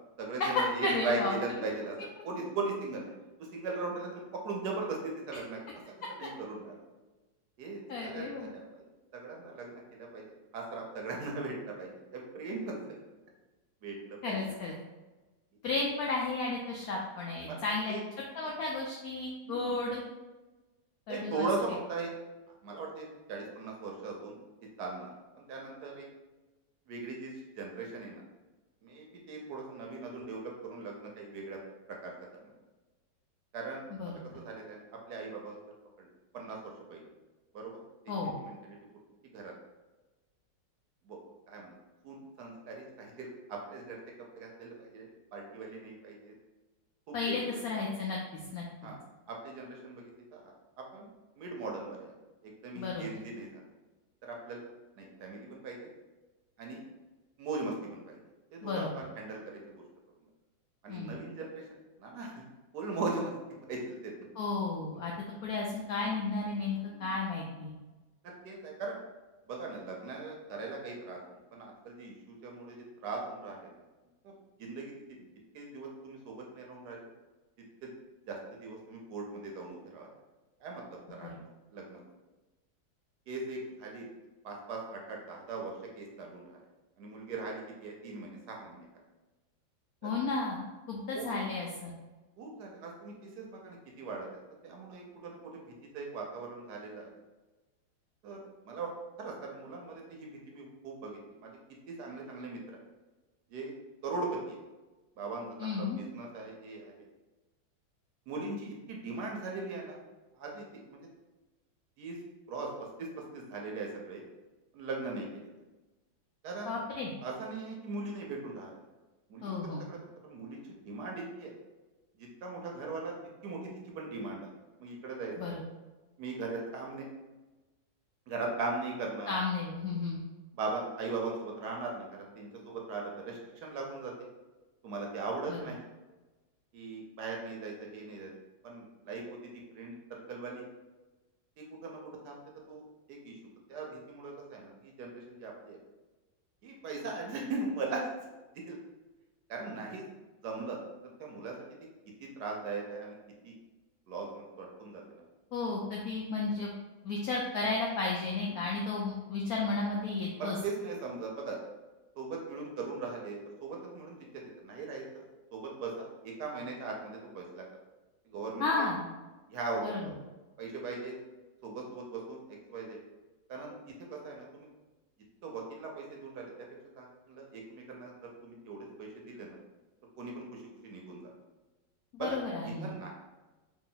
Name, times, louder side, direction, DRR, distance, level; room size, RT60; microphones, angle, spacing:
voice 1, 0.2-2.0 2.2-3.1 3.4-5.6 5.9-6.8 7.6-8.8 9.1-13.0 13.8-14.4 17.4-18.0 18.4-18.5 19.4-19.8 21.1-22.1 22.6-24.4 24.8-26.1 26.9-28.2 28.8-31.6 31.9-32.1 33.5-33.9 34.3-35.6 36.0-36.1 36.3-37.1 37.5-38.6 39.3-39.5 41.0-41.2 41.5-41.7 42.0-46.3 47.1-47.6 48.8-49.0 49.3-51.1 51.4-52.1 52.4-53.6 54.2-54.6 55.0-55.9 56.6-56.8 57.4-58.2 58.5-59.8 60.8-61.7 62.0-62.5 62.7-63.3 63.7-64.2 66.8-67.2 68.2-69.0 69.5-73.8 74.2-74.3 74.6-75.3 75.5-77.1 77.8-77.9 78.3-80.1 80.6-82.0 83.3-84.1 84.4-86.6 87.0-88.9 90.0-90.1 91.1-91.4 92.4-97.1 98.2-98.4 98.6-98.9 99.2-101.5 101.9-102.6 103.5-103.7 104.0-104.6 105.2-106.9 108.3-110.0 110.3-111.0 112.0-112.2 112.5-113.1 113.3-114.2 114.7-115.5 116.4-116.7 117.2-118.8 119.3-121.5 122.2-123.2 123.4-124.5 124.8-125.5 126.2-127.1 128.3-129.4 130.5-134.1 134.8-135.9 136.7-138.3 138.6-140.6 141.6-142.4 142.7-143.3 143.7-145.8 146.6-148.0 148.5-148.8 149.5-150.1 150.4-151.6 152.2-153.2 153.4-153.5 154.1-155.2 158.5-158.6 160.4-161.6 162.2-167.6 168.2-168.9 169.5-170.1 170.6-171.2 171.6-173.0 173.5-173.7 174.1-174.7 175.4-176.7 176.9-179.6 180.2-181.3 182.2-182.4 182.6-183.1, right 3 dB, 70° right, 0 dB, 1.0 m, -39 dB
voice 2, 0.8-1.3 7.9-8.5 14.2-14.7 15.6-18.0 18.3-20.0 21.1-21.5 33.9-34.2 38.1-38.3 47.1-48.2 48.5-48.6 52.7-53.1 58.6-58.9 60.9-61.2 64.4-65.1 65.4-67.7 81.2-81.3 90.0-90.6 90.9-91.9 105.6-106.0 116.7-117.1 119.4-119.8 125.4-125.6 129.3-130.2 135.5-135.7 155.5-156.7 157.0-160.6 168.6-169.1 169.8-170.1 182.1-182.9, left 3 dB, 80° left, -2 dB, 0.8 m, -33 dB
3.0 x 2.7 x 3.8 m, 1.1 s
omnidirectional pair, 2.1 m